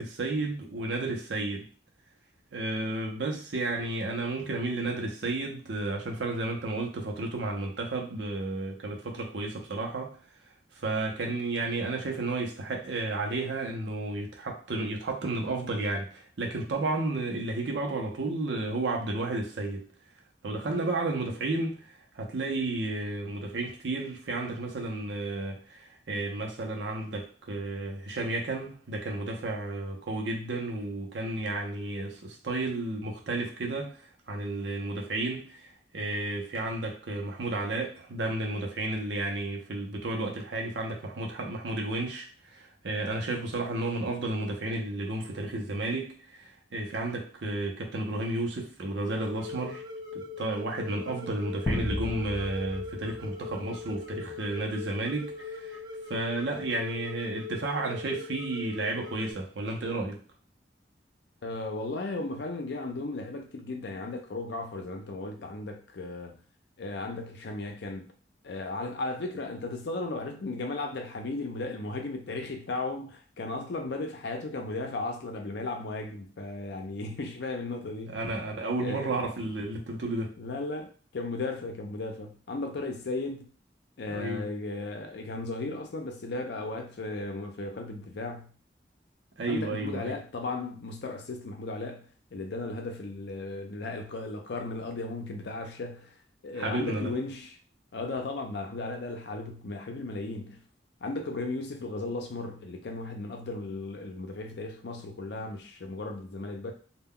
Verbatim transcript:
السيد ونادر السيد. أه بس يعني انا ممكن اميل لنادر السيد، أه، عشان فعلا زي ما انت ما قلت فترته مع المنتخب أه كانت فترة كويسة بصراحة. فكان يعني انا شايف ان هو يستحق أه، عليها انه يتحط يتحط من الافضل يعني. لكن طبعا اللي هيجي بعده على طول أه، هو عبد الواحد السيد. لو دخلنا بقى على المدافعين هتلاقي آه، مدافعين كتير. في عندك مثلا آه، آه، مثلا عندك آه، هشام يكن، ده كان مدافع آه، قوي جدا، وكان يعني س- ستايل مختلف كده عن المدافعين. آه، في عندك آه، محمود علاء، ده من المدافعين اللي يعني في ال- بتوع الوقت الحالي. في عندك محمود ح- محمود الونش. آه، انا شايف بصراحة ان هو من افضل المدافعين اللي جم في تاريخ الزمالك. آه، في عندك آه، كابتن ابراهيم يوسف الغزال الاسمر، ط- واحد من افضل المدافعين اللي جم آه، في تاريخ منتخب مصر وفي تاريخ آه، نادي الزمالك. فلا يعني الدفاع انا شايف فيه لعيبه كويسه، ولا انت ايه رايك؟ أه والله هم فعلا جه عندهم لعيبه كتير جدا، يعني عندك فاروق جعفر زي ما انت ما قلت، عندك أه آه، عندك هشام ياكن. أه على, على فكره انت تستغرب لو عرفت ان جمال عبد الحميد المدا- المهاجم التاريخي بتاعهم كان اصلا بادئ في حياته كمدافع اصلا قبل ما يلعب مهاجم، فيعني مش فاهم النقطه دي. انا انا اول مره أه اعرف اللي انت بتقوله ده. لا لا، كان مدافع كان مدافع. عندك طارق السيد، ايوه، أه كان ظهير اصلا بس لعب اوقات في في قلب الدفاع. عندك ايوه، محمود ايوه، ايوه. علاء، طبعا مستر اسيست محمود علاء اللي ادانا الهدف ال- نهائي الق- القرن القاضيه ممكن بتاع عشا. آه، حبيبنا عندك ده. الونش. اه ده طبعا مع محمود علاء، ده الحبيب من حبيب الملايين. عندك ابراهيم يوسف الغزال الاسمر اللي كان واحد من افضل المدافعين في تاريخ مصر كلها، مش مجرد الزمالك بس.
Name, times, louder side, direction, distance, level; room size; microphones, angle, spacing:
voice 1, 0.0-1.7 2.5-10.2 10.8-19.9 20.4-49.8 50.1-55.8 56.1-60.2 78.1-80.4 84.1-84.5 89.4-90.2 96.6-97.1, right 2 dB, 75° right, 0.6 m, -32 dB
sound 1, 49.1-59.3, left 4 dB, 25° right, 0.8 m, -41 dB
sound 2, 51.7-54.2, left 1 dB, 15° left, 0.3 m, -34 dB
voice 2, 61.4-66.4 66.8-68.1 68.4-78.2 78.8-79.2 80.4-83.5 84.0-88.5 89.5-96.1 96.4-97.6 97.9-100.6 101.0-106.7, left 2 dB, 65° left, 0.5 m, -35 dB
2.2 x 2.2 x 3.6 m
head